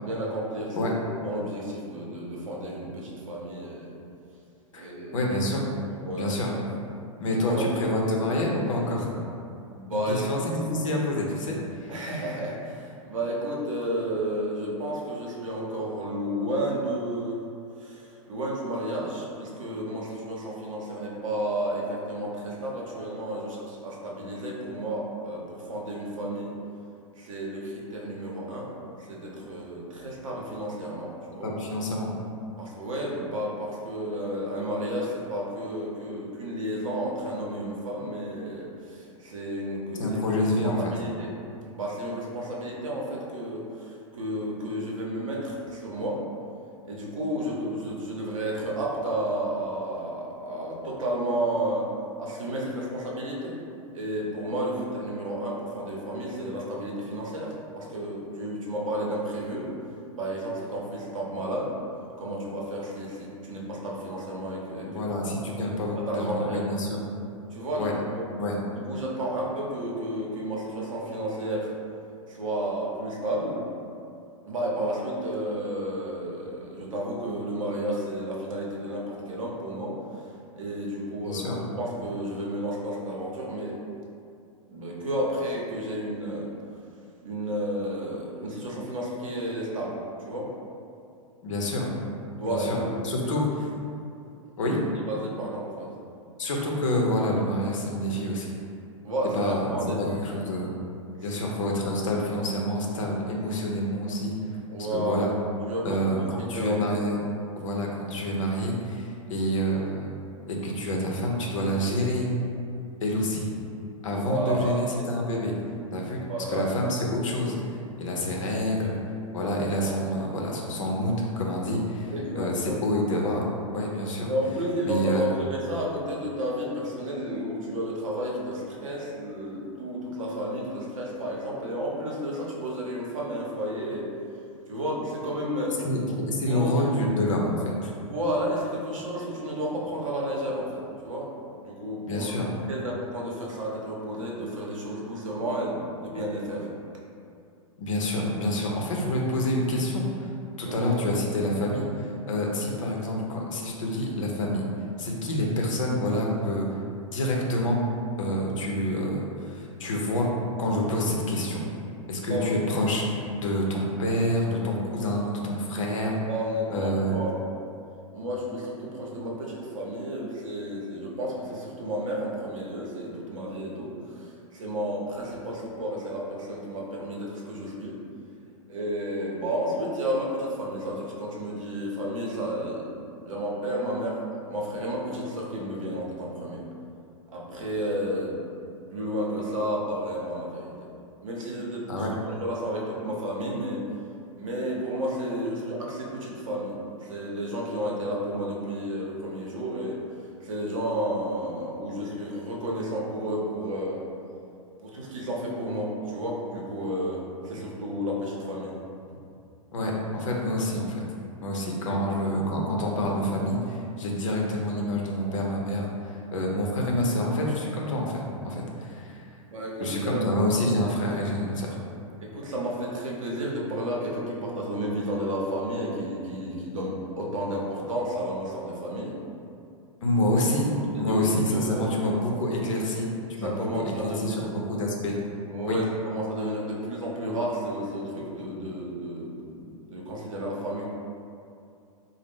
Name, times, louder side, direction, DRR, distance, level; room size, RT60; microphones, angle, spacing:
voice 1, 0.0-0.9 1.2-4.0 4.8-5.2 5.9-6.3 7.3-7.7 9.7-10.3 10.6-10.7 11.9-17.4 17.8-26.5 27.2-28.7 29.0-31.5 32.6-41.3 41.7-46.2 46.8-51.9 52.2-53.6 53.9-59.7 60.2-61.7 62.2-65.0 66.0-66.7 67.5-68.2 68.9-71.7 72.3-73.6 74.4-80.0 80.6-83.7 84.7-86.5 87.2-90.0 90.2-90.5 92.4-93.3 94.6-94.7 95.1-96.0 99.0-100.0 100.3-100.4 101.2-101.4 104.7-105.3 105.7-106.8 114.1-115.1 116.3-116.7 122.1-122.7 124.3-134.1 134.7-135.8 136.5-137.0 138.1-141.3 141.6-142.3 142.7-146.7 150.6-150.8 162.3-162.5 166.3-167.3 168.1-178.0 178.7-182.9 183.2-186.6 187.3-188.4 188.9-190.7 191.2-193.8 194.4-200.0 200.4-204.0 204.8-208.8 211.9-212.0 219.5-220.3 222.2-229.2 230.7-231.2 231.5-232.0 233.4-234.4 235.5-240.9, right 1 dB, 70° right, -3 dB, 0.8 m, -32 dB
voice 2, 5.1-5.6 6.1-6.5 7.2-9.1 9.9-11.9 31.4-32.1 40.0-40.9 64.8-67.0 67.8-67.9 68.4-68.5 81.2-81.6 91.4-91.9 92.5-92.8 93.0-93.4 94.6-94.8 96.4-98.5 99.3-100.7 101.2-104.3 104.9-105.3 105.8-107.2 107.6-110.1 110.5-112.3 113.0-113.5 114.0-115.5 115.9-117.5 118.0-118.9 119.3-124.3 124.8-125.3 135.8-137.9 142.0-142.5 147.8-150.3 150.6-151.9 152.3-154.6 155.0-156.7 157.1-157.8 158.2-159.2 159.5-160.3 160.6-161.7 162.1-166.2 166.7-167.2 191.9-192.1 209.7-211.0 211.4-219.3 219.8-221.8 230.0-233.1 233.4-235.2 235.6-235.8, left 1 dB, 65° left, -1 dB, 0.7 m, -27 dB
3.9 x 2.1 x 3.5 m, 2.5 s
figure-of-eight pair, 100°, 18 cm